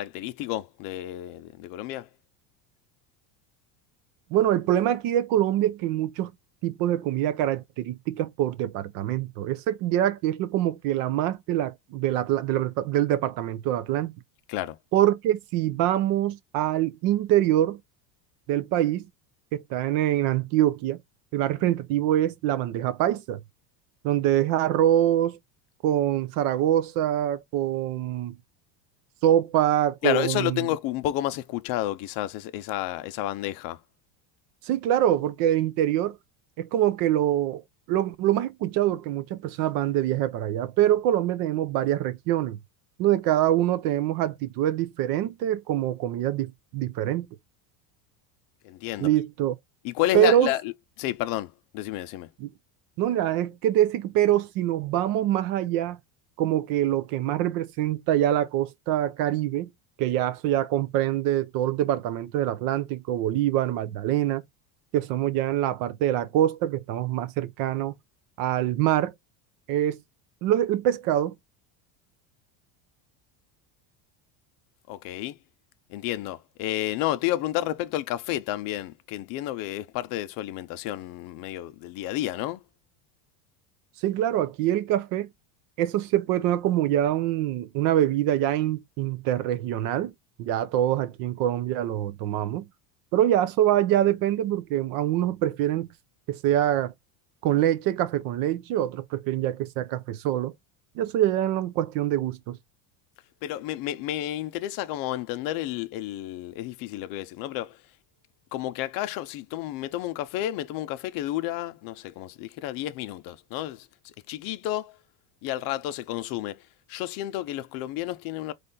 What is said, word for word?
característico de, de, de Colombia? Bueno, el problema aquí de Colombia es que hay muchos tipos de comida características por departamento. Esa ya que es lo, como que la más de la, de la, de la- del departamento de Atlántico. Claro. Porque si vamos al interior del país, que está en, en Antioquia, el más representativo es la bandeja paisa, donde es arroz con Zaragoza, con sopa, Claro, eso lo tengo con... escu- un poco más escuchado, quizás, es- esa, esa bandeja. Sí, claro, porque el interior es como que lo, lo, lo más escuchado, porque muchas personas van de viaje para allá, pero Colombia tenemos varias regiones, donde cada uno tenemos actitudes diferentes, como comidas dif- diferentes. Entiendo. Listo. ¿Y cuál es la, Pero, la- s- l- Sí, perdón, decime, decime. no, nada, es que te decir, pero si nos vamos más allá, como que lo que más representa ya la costa Caribe, que ya eso ya comprende todos los departamentos del Atlántico, Bolívar, Magdalena, que somos ya en la parte de la costa, que estamos más cercanos al mar, es lo- el pescado. Ok, entiendo. Eh, no, te iba a preguntar respecto al café también, que entiendo que es parte de su alimentación medio del día a día, ¿no? Sí, claro, aquí el café, eso sí se puede tomar como ya un- una bebida ya in- interregional, ya todos aquí en Colombia lo tomamos, pero ya eso va, ya depende porque a unos prefieren que sea con leche, café con leche, otros prefieren ya que sea café solo, y eso ya es cuestión de gustos. Pero me, me- me interesa como entender el, el- Es difícil lo que voy a decir, ¿no? Pero como que acá yo, si tomo- me tomo un café, me tomo un café que dura, no sé, como si dijera diez minutos, ¿no? Es, es chiquito y al rato se consume. Yo siento que los colombianos tienen una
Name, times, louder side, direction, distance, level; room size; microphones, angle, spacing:
voice 1, 0.0-2.1 14.5-14.8 30.0-33.8 48.6-49.1 49.8-50.7 51.0-52.3 74.9-75.4 75.9-82.6 103.4-107.8 108.5-115.0 115.4-116.6 116.9-118.5, left 14 dB, 45° left, 0.6 m, -31 dB
voice 2, 4.3-6.3 6.6-14.1 14.9-17.8 18.5-19.1 19.5-21.0 21.3-23.4 24.0-25.4 25.8-28.4 29.2-30.7 34.6-36.2 36.6-37.6 37.9-42.6 43.0-47.3 49.0-49.6 50.1-50.5 52.4-52.5 53.0-56.0 56.4-59.7 60.0-64.4 64.9-68.0 68.4-69.1 69.7-70.0 70.4-71.3 84.0-85.3 85.8-90.1 90.4-92.7 93.1-95.9 96.3-96.9 97.4-100.5 101.0-102.6, right 12 dB, 45° right, 0.6 m, -24 dB
4.1 x 3.3 x 3.7 m
cardioid pair, 165°, 49 cm